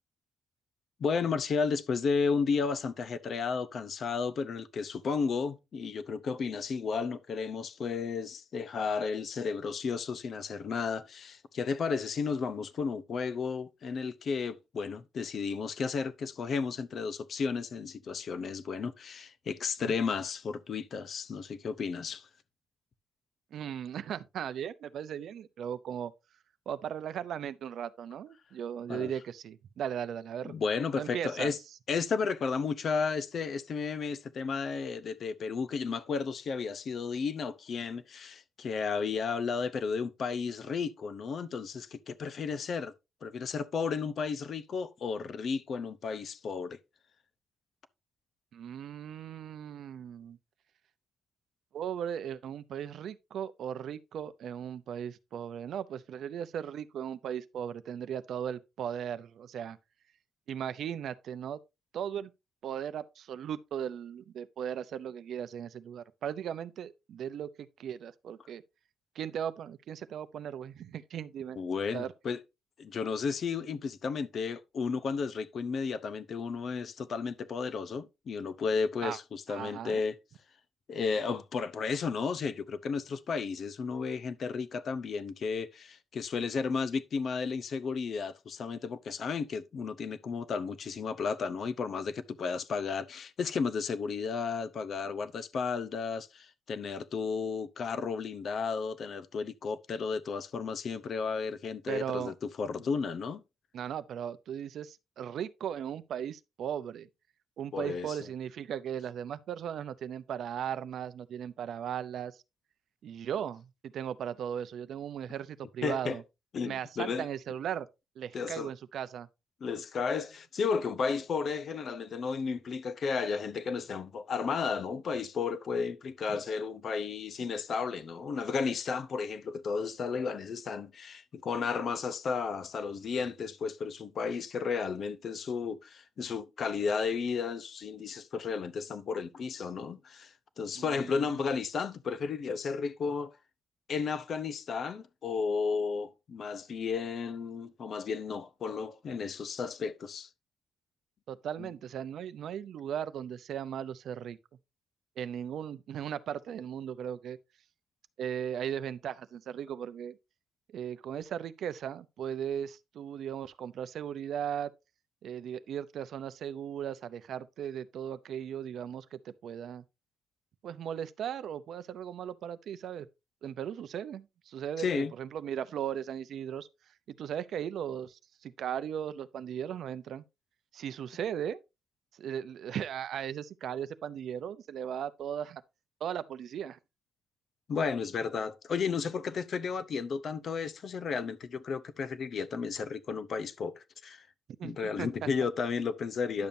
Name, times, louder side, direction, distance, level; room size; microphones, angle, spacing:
voice 1, 1.0-22.3 28.9-29.1 30.4-31.6 31.9-42.9 43.2-46.8 71.6-72.4 72.8-80.2 80.9-103.4 107.7-108.2 115.8-116.2 116.5-117.3 118.3-118.7 119.6-143.3 143.9-150.3 151.6-151.7 174.8-175.1 187.7-194.3 194.6-196.5, left 5 dB, 45° left, 0.6 m, -33 dB
voice 2, 23.5-26.1 26.7-30.6 31.0-31.5 48.5-50.4 51.7-59.8 60.5-61.6 61.9-62.3 62.6-68.6 69.2-71.6 71.9-72.1 79.0-79.2 79.5-80.0 101.9-102.3 103.7-107.1 107.6-112.4 113.0-116.2 116.6-117.9 118.2-119.3 126.3-126.4 140.8-141.4 151.3-154.4 155.2-157.4 158.2-160.2 160.7-164.7 165.2-169.8 170.6-173.1 173.4-176.7 177.1-180.2 180.7-181.6 182.2-185.6 186.0-186.8 194.6-195.1, right 9 dB, 60° right, 0.5 m, -37 dB
10.5 x 7.0 x 2.7 m
cardioid pair, 175°, 0 cm